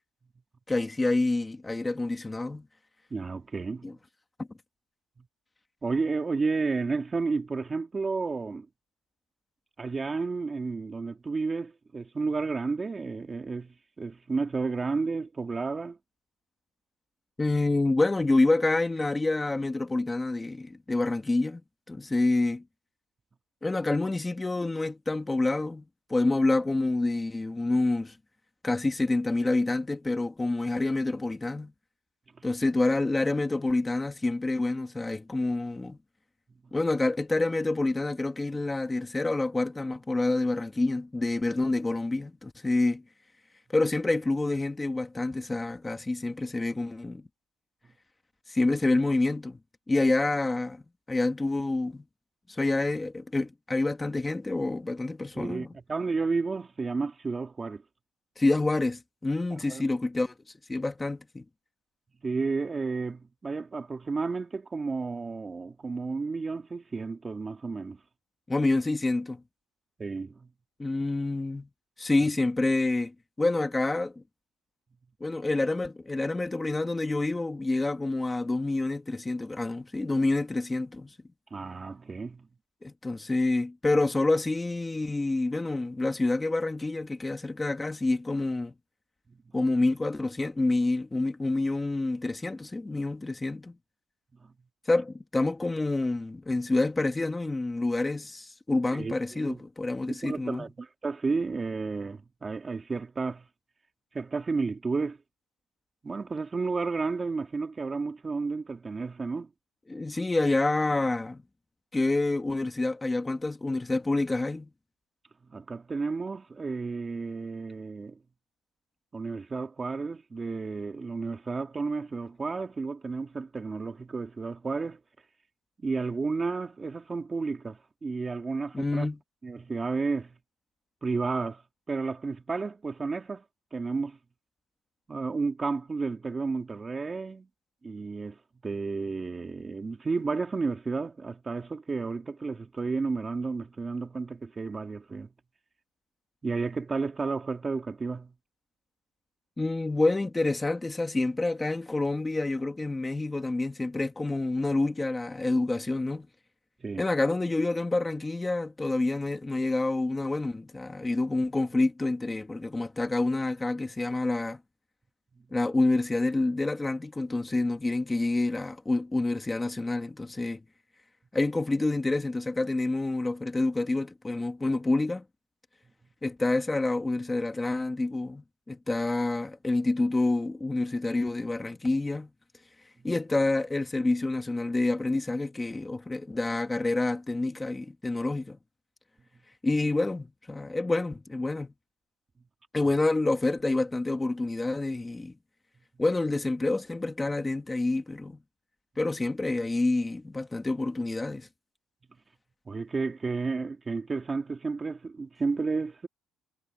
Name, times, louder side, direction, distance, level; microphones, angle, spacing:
voice 1, 0.7-2.7 3.8-3.9 4.4-4.5 17.4-21.6 21.9-22.6 23.6-28.2 28.6-31.7 32.4-36.0 36.7-43.0 43.7-47.2 48.5-49.6 49.9-52.0 52.5-55.7 58.4-60.3 60.7-61.4 68.5-69.4 70.8-71.7 72.0-74.2 75.2-81.1 82.8-88.7 89.5-93.7 94.9-100.6 109.9-111.4 111.9-114.7 128.7-129.2 149.6-156.3 157.0-164.6 165.5-170.6 171.3-175.2 176.2-182.3 183.0-188.6 189.6-191.7 192.7-195.3 196.0-198.4 199.0-201.5, left 2 dB, 15° left, 2.2 m, -28 dB
voice 2, 3.1-3.9 5.8-8.7 9.8-16.0 32.4-32.5 55.3-57.8 59.5-59.8 62.2-68.0 70.0-70.5 72.2-72.3 81.5-82.5 94.4-94.5 98.9-99.6 100.1-103.5 104.1-105.2 106.0-109.5 115.5-118.2 119.1-125.0 125.8-129.1 129.4-130.3 131.0-131.6 131.9-133.4 133.7-134.2 135.1-137.5 137.8-145.3 146.4-148.3 156.8-157.1 202.7-206.1, right 4 dB, 25° right, 2.5 m, -32 dB
cardioid pair, 125°, 0 cm